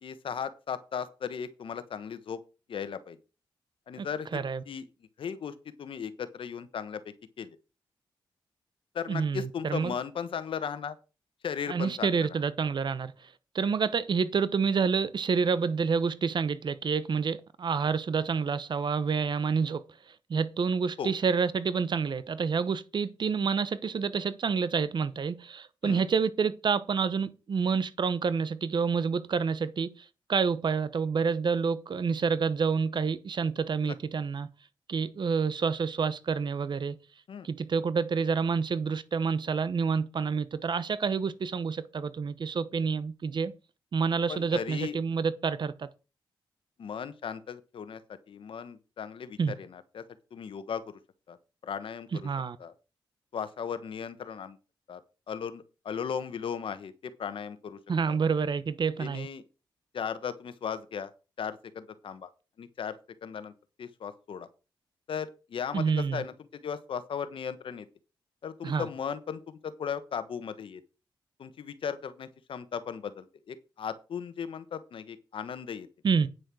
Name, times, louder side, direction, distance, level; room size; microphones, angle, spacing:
voice 1, 0.0-2.4 2.7-3.2 3.9-4.4 4.7-4.8 5.2-7.0 7.4-7.6 8.9-10.9 11.4-12.2 21.0-21.1 25.8-26.0 33.8-33.9 37.3-37.5 44.3-45.0 46.8-50.0 50.3-51.0 51.3-51.4 51.6-52.3 52.6-52.7 53.3-54.6 54.9-55.0 55.3-57.8 58.1-58.2 59.0-59.4 59.9-61.1 61.4-62.3 62.6-63.5 63.8-64.5 65.1-67.9 68.4-70.8 71.4-75.9, left 7 dB, 75° left, 1.2 m, -37 dB
voice 2, 4.3-4.6 9.1-9.9 11.7-13.1 13.5-19.8 20.3-29.9 30.3-34.5 34.9-37.0 37.4-43.5 43.9-45.9 49.4-49.5 52.2-52.6 57.9-59.3 65.7-66.2 68.6-68.9 76.0-76.3, right 5 dB, 60° right, 0.9 m, -28 dB
9.3 x 6.5 x 6.2 m
cardioid pair, 70°, 9 cm